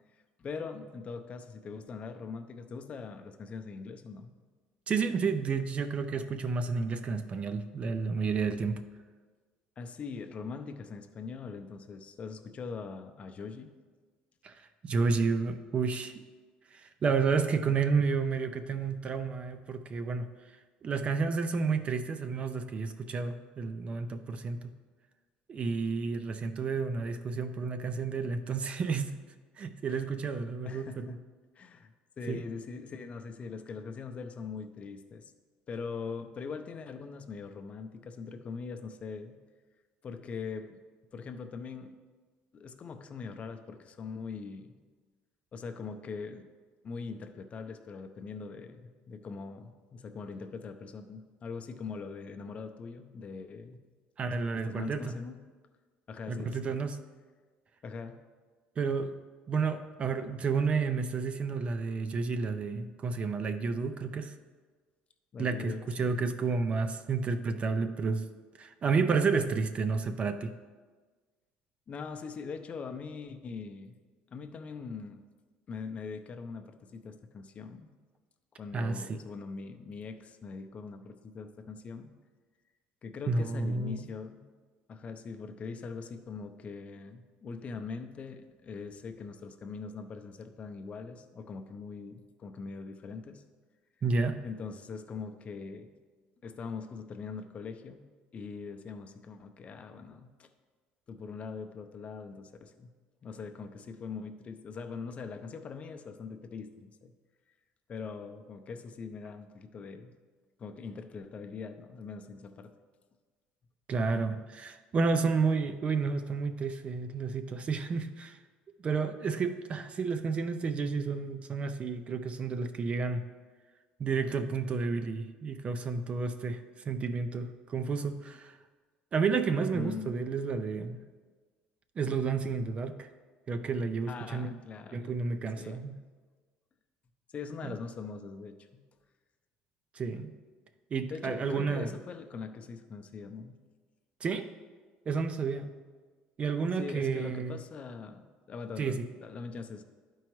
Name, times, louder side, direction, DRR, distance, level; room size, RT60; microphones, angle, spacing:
voice 1, 0.1-4.3 9.8-13.7 29.9-30.0 30.6-31.2 31.5-35.3 35.7-39.4 40.0-40.8 41.1-42.0 42.5-44.7 45.5-46.4 46.8-48.8 49.1-53.8 54.5-55.4 56.1-56.8 57.8-58.2 65.3-66.2 71.9-74.0 74.3-75.2 75.7-77.9 78.6-82.1 83.0-84.4 84.9-93.4 94.4-95.9 96.4-98.1 98.3-100.5 101.1-102.9 103.2-107.1 107.9-110.1 110.6-112.7 129.7-130.2 134.1-135.1 135.5-135.9 137.3-138.8 141.1-143.6 146.8-149.8, left 5 dB, 35° left, 6 dB, 0.6 m, -42 dB
voice 2, 4.9-8.8 14.4-16.1 16.7-20.3 20.8-24.7 25.5-29.2 29.6-31.1 32.3-32.4 54.2-55.1 56.3-57.0 58.8-64.3 65.4-68.3 68.6-70.5 78.7-79.1 83.3-84.1 94.0-94.4 113.9-118.4 118.8-123.3 124.0-128.6 129.1-131.0 132.0-133.1 133.5-134.5 134.9-136.0 137.6-137.7 139.9-140.3 140.9-141.9 144.2-144.5 145.1-145.8 146.4-147.6 148.8-149.1, right 4 dB, 35° right, 9 dB, 0.5 m, -31 dB
11.5 x 4.6 x 3.1 m, 1.4 s
cardioid pair, 105°, 4 cm